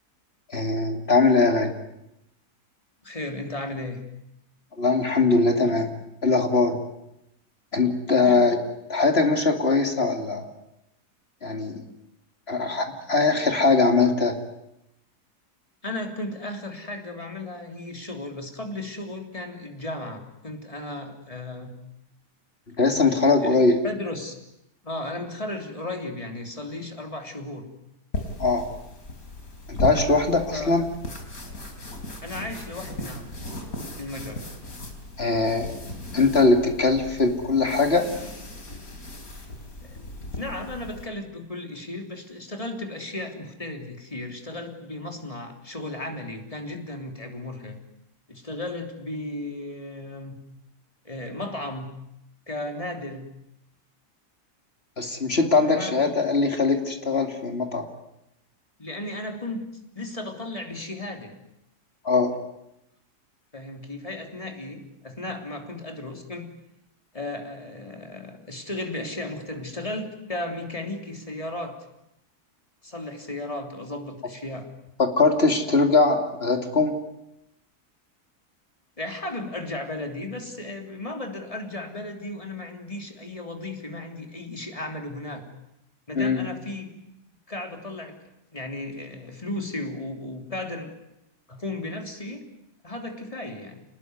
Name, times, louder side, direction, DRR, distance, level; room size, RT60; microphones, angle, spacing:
voice 1, 0.5-1.7 4.8-6.0 6.2-6.8 7.7-8.6 8.9-10.5 11.4-11.8 12.5-14.4 22.8-23.8 28.4-28.7 29.7-30.9 35.2-35.7 36.1-38.1 55.0-57.9 62.0-62.3 75.0-77.0 86.1-86.4, left 3 dB, 40° left, 5 dB, 2.8 m, -21 dB
voice 2, 3.0-4.0 8.2-8.5 15.8-21.8 23.4-23.5 23.8-24.4 24.8-27.6 30.5-30.7 32.2-33.3 33.9-34.4 39.8-40.0 40.3-47.8 48.3-50.4 51.0-51.9 52.5-53.3 55.7-56.2 58.8-59.7 59.9-61.3 63.5-66.5 67.1-71.8 72.8-74.7 79.0-85.5 86.1-86.9 87.5-88.2 88.5-90.9 91.5-92.4 92.8-93.8, left 2 dB, 20° left, 4 dB, 3.3 m, -35 dB
sound 1, 28.1-41.1, left 1 dB, 60° left, 4.3 m, -36 dB
29.0 x 19.5 x 9.5 m, 0.84 s
omnidirectional pair, 1.7 m